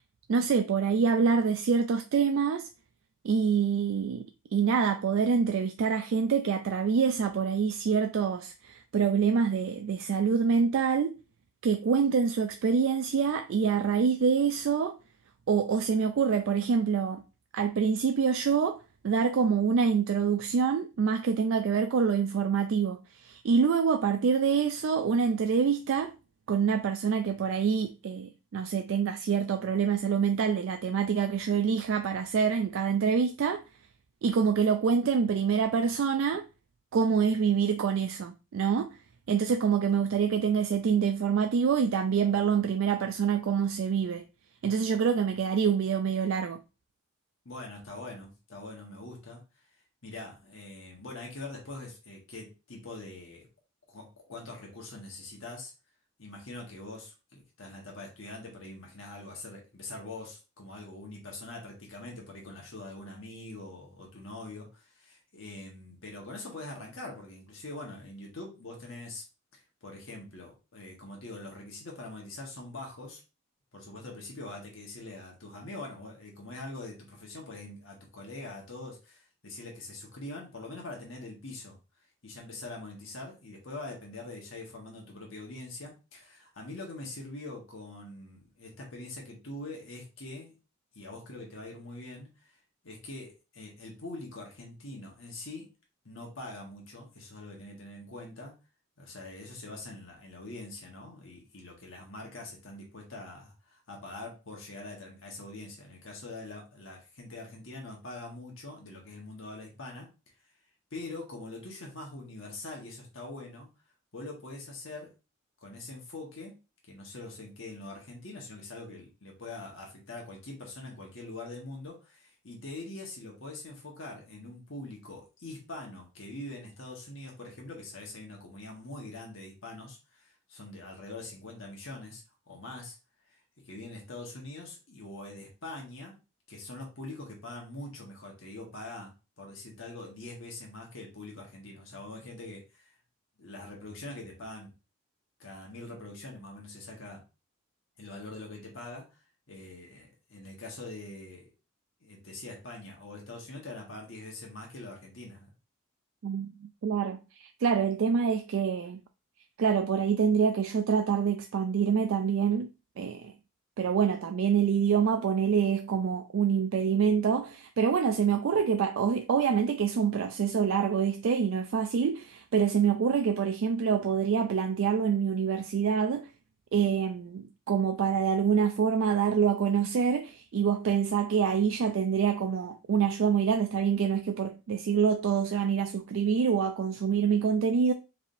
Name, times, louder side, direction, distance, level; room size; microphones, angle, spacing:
voice 1, 0.3-2.7 3.2-4.3 4.5-11.2 11.6-15.0 15.5-17.2 17.5-18.8 19.0-26.1 26.5-33.6 34.2-36.5 36.9-39.0 39.3-44.2 44.6-46.6 156.2-159.0 159.6-162.7 163.0-163.3 163.8-176.3 176.7-187.9, right 6 dB, 70° right, 0.3 m, -26 dB
voice 2, 47.4-49.7 50.0-53.5 53.9-55.7 56.2-69.2 69.5-73.2 73.7-81.8 82.2-90.5 90.9-92.6 92.8-95.6 96.0-98.5 99.0-110.1 110.9-113.7 114.1-115.1 115.6-116.6 116.9-132.9 133.3-133.4 133.6-136.2 136.5-142.9 143.4-144.7 145.4-147.2 148.0-151.5 152.0-155.5, left 2 dB, 65° left, 1.4 m, -43 dB
4.8 x 3.4 x 2.6 m
head